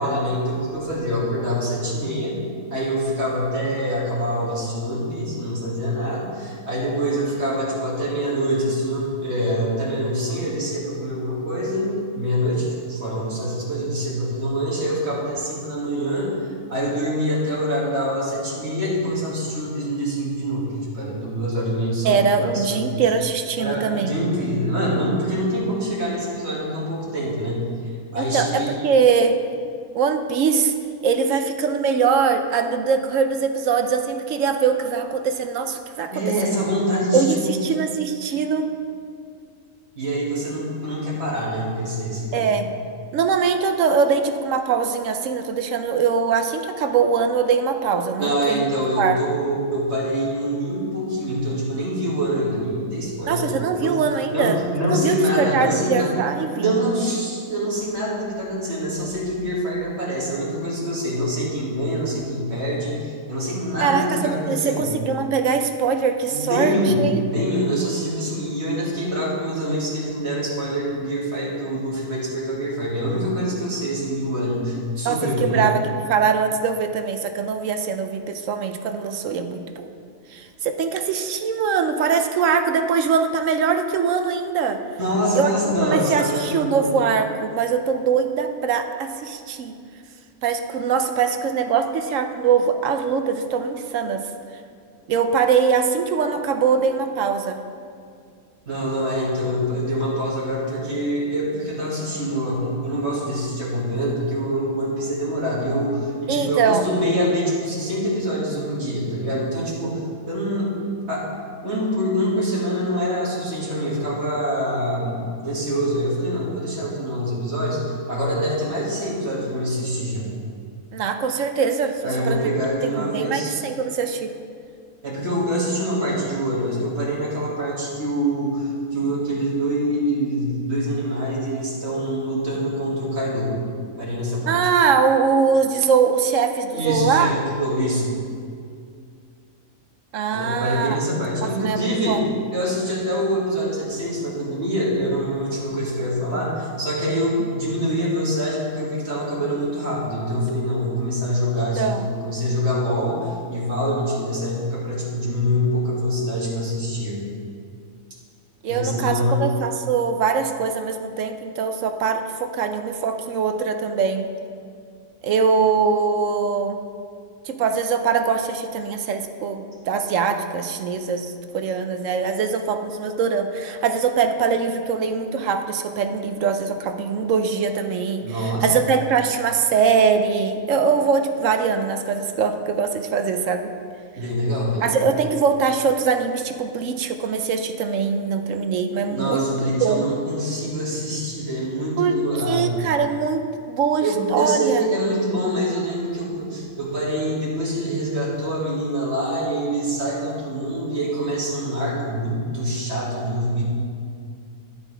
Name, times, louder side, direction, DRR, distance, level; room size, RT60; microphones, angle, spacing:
voice 1, 0.0-2.4 2.7-16.3 16.7-23.0 23.6-27.6 28.1-28.7 36.1-37.6 40.0-42.5 48.2-54.0 54.3-56.2 56.6-65.0 66.3-75.7 85.0-86.9 98.7-111.3 111.6-120.3 122.0-123.5 125.0-133.5 134.0-134.6 136.7-138.2 140.3-142.2 142.5-157.2 158.7-159.5 178.2-178.7 184.2-185.1 189.1-192.8 194.0-203.6, equal, 50° right, -6 dB, 2.5 m, -25 dB
voice 2, 22.0-24.2 28.1-29.4 29.9-30.7 31.0-36.2 37.1-38.7 42.3-42.7 43.1-48.6 49.0-49.2 53.3-56.7 63.8-66.7 67.0-67.2 75.0-79.9 80.3-84.8 85.3-89.7 90.4-94.2 95.1-97.6 106.3-106.9 120.9-122.5 122.8-124.3 134.5-137.3 140.1-141.0 141.4-142.2 151.6-152.1 158.6-164.3 165.2-166.8 167.4-183.7 184.8-189.4 189.8-190.0 192.0-192.2 192.5-193.4 193.7-194.8, right 6 dB, 70° right, 7 dB, 0.9 m, -22 dB
11.0 x 8.2 x 3.4 m, 2.3 s
omnidirectional pair, 1.5 m